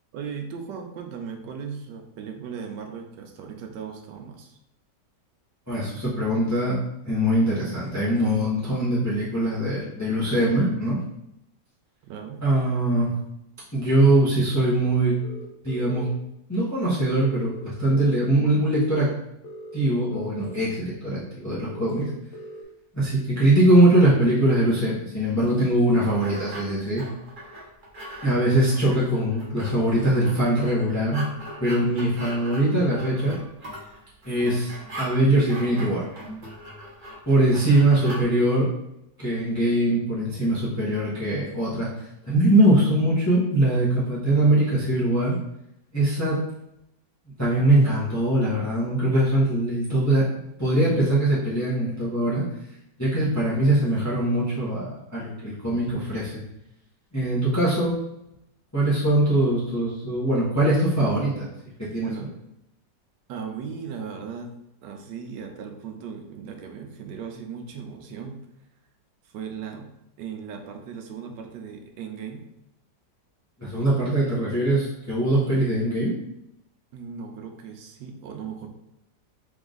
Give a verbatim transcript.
Oye, y tú, Juan, cuéntame, ¿cuál es la película de Marvel que hasta ahorita te ha gustado más? Bueno, esa pregunta es muy interesante. Hay un montón de películas de, del U C M, ¿no? Claro. Ah, yo sí soy muy, digamos, no conocedor, pero bastante le- un, un lector activo, o bueno, ex lector activo de los cómics. Así que critico mucho las películas del U C M. Sin embargo, tengo una favorita, sí, sí, sí. A veces choca con las favoritas del fan regular, pero mi favorita de la fecha es Avengers Infinity War. Por encima superior que Endgame, por encima superior que otras. También me gustó mucho la de Capitán América Civil War. Esa también me encantó, la verdad. Creo que son el el top de- podría pensar que se pelean en el top ahora, ya que para mí se asemejaron mucho a, a lo que el cómic ofrece. En tu caso, ¿cuáles son tus, tus, tu- bueno, cuál es tu favorita? Si es que tienes una. Bueno, a mí la verdad, así a tal punto que la que me generó así mucha emoción fue la en la parte, la segunda parte de Endgame. La segunda parte, ¿te refieres que hubo dos pelis de Endgame? No creo que sí, o no me acuerdo.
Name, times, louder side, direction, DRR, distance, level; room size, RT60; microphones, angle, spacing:
voice 1, 0.1-4.6 12.1-12.4 32.2-32.4 62.0-62.3 63.3-64.5 64.8-68.4 69.2-69.9 70.2-72.4 76.9-78.7, right 6 dB, 85° right, 4 dB, 1.3 m, -37 dB
voice 2, 5.7-6.8 7.0-11.0 12.4-13.1 13.7-15.2 15.6-16.1 16.5-19.1 19.7-22.1 22.9-27.0 28.2-31.2 31.6-33.4 34.2-36.1 37.3-38.7 39.2-45.4 45.9-46.4 47.4-50.2 50.6-52.4 53.0-56.4 57.1-57.9 58.7-61.5 61.8-62.1 73.6-76.2, right 1 dB, 10° left, -9 dB, 1.2 m, -22 dB
sound 1, 15.2-16.1 17.2-18.3 19.4-20.6 21.7-22.6, right 1 dB, 65° left, 0.9 m, -40 dB
sound 2, 25.6-38.2, equal, 35° right, 1.0 m, -40 dB
3.8 x 3.5 x 3.9 m, 0.81 s
omnidirectional pair, 1.9 m